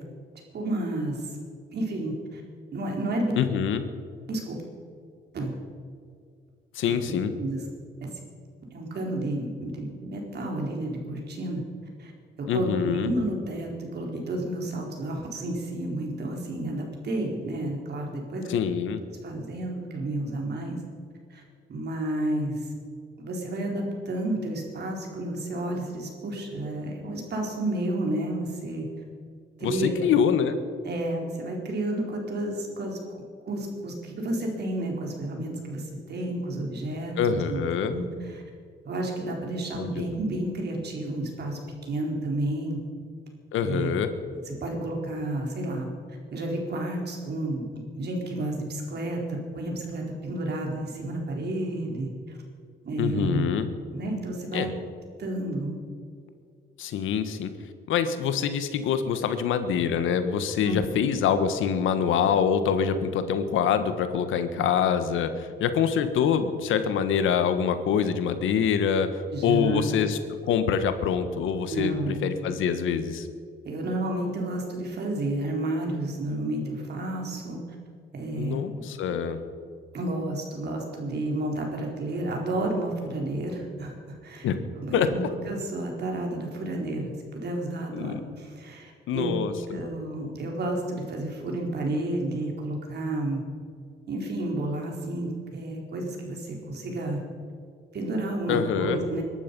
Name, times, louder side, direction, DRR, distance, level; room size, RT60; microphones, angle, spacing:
voice 1, 0.5-1.3 1.7-2.4 2.7-3.3 4.3-4.6 5.3-5.5 6.8-7.6 8.0-8.1 8.7-11.6 12.0-12.1 12.4-18.5 19.2-20.8 21.3-21.4 21.7-22.7 23.2-28.9 29.6-30.1 30.8-33.0 33.5-37.6 37.9-38.4 38.8-42.8 43.6-43.9 44.3-45.9 46.3-52.4 52.8-53.5 53.9-54.7 55.2-55.8 60.6-61.0 69.3-69.9 71.7-72.3 73.6-77.6 78.1-78.6 79.9-84.5 84.7-89.3 89.7-93.4 94.1-97.2 97.9-99.2, right 1 dB, 55° right, 0 dB, 4.4 m, -31 dB
voice 2, 3.4-3.8 6.7-7.3 12.5-13.1 18.5-19.0 29.6-30.5 37.2-37.9 39.8-40.1 43.5-44.1 53.0-53.7 54.5-54.7 56.8-57.5 57.9-69.1 69.4-73.3 78.4-79.4 84.4-84.6 84.9-85.3 87.9-88.2 89.1-89.8 98.5-99.0, left 7 dB, 80° left, 10 dB, 1.4 m, -25 dB
22.5 x 12.0 x 5.4 m, 2.2 s
cardioid pair, 90°, 20 cm